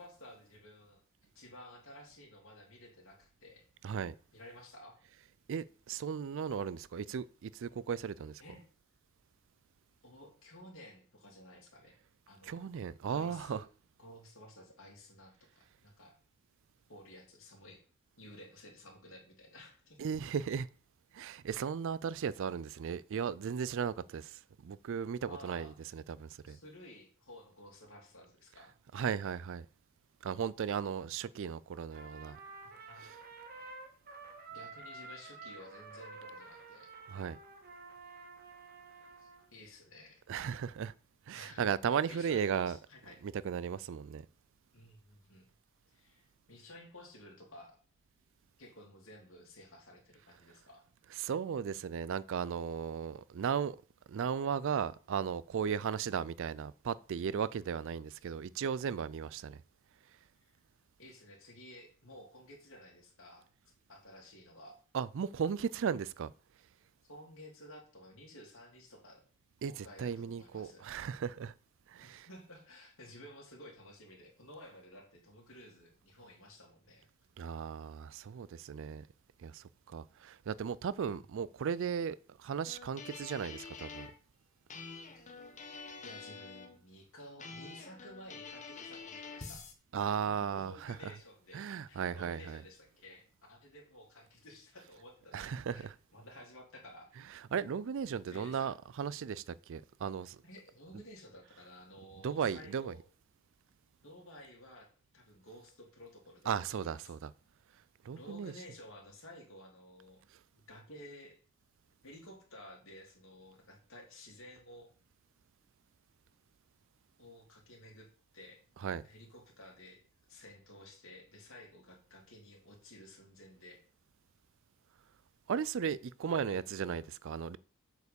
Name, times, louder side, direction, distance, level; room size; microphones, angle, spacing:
voice 1, 0.0-3.6 4.3-5.0 8.4-8.6 10.0-12.0 12.3-12.7 13.1-13.6 14.0-16.2 16.9-17.8 18.2-20.0 25.2-25.8 26.4-28.7 32.6-33.1 34.5-36.9 39.2-40.2 41.3-41.7 42.1-43.2 44.7-45.5 45.9-47.8 48.6-50.9 60.4-60.6 61.0-63.4 63.9-64.8 67.0-69.2 69.7-70.9 72.0-77.1 81.1-81.2 85.1-85.3 86.0-89.6 90.2-97.1 98.1-98.7 100.4-103.0 104.0-104.9 105.1-107.1 108.1-110.2 110.5-111.4 112.0-114.9 117.2-118.1 118.3-118.6 119.0-120.0 120.3-123.8 126.3-126.6 126.9-127.0, left 1 dB, 65° left, 2.9 m, -54 dB
voice 2, 3.8-4.1 5.5-8.4 12.4-13.6 20.0-20.7 21.1-26.6 28.9-29.7 30.2-32.4 33.0-33.1 37.1-37.4 40.3-40.9 41.3-42.8 43.2-44.3 51.2-53.8 54.1-59.6 64.9-66.3 69.6-71.5 71.9-72.3 77.4-79.0 79.4-84.1 89.9-91.0 91.5-92.6 95.3-95.9 97.5-100.4 102.2-102.9 106.5-107.3 108.1-108.5 118.8-119.0 125.5-127.6, right 7 dB, 60° right, 0.3 m, -36 dB
Trumpet, 31.9-39.5, right 3 dB, 45° right, 1.5 m, -50 dB
sound 1, 82.7-84.1 84.7-86.8 87.4-89.7, left 4 dB, 35° left, 1.1 m, -47 dB
8.1 x 4.7 x 6.9 m
head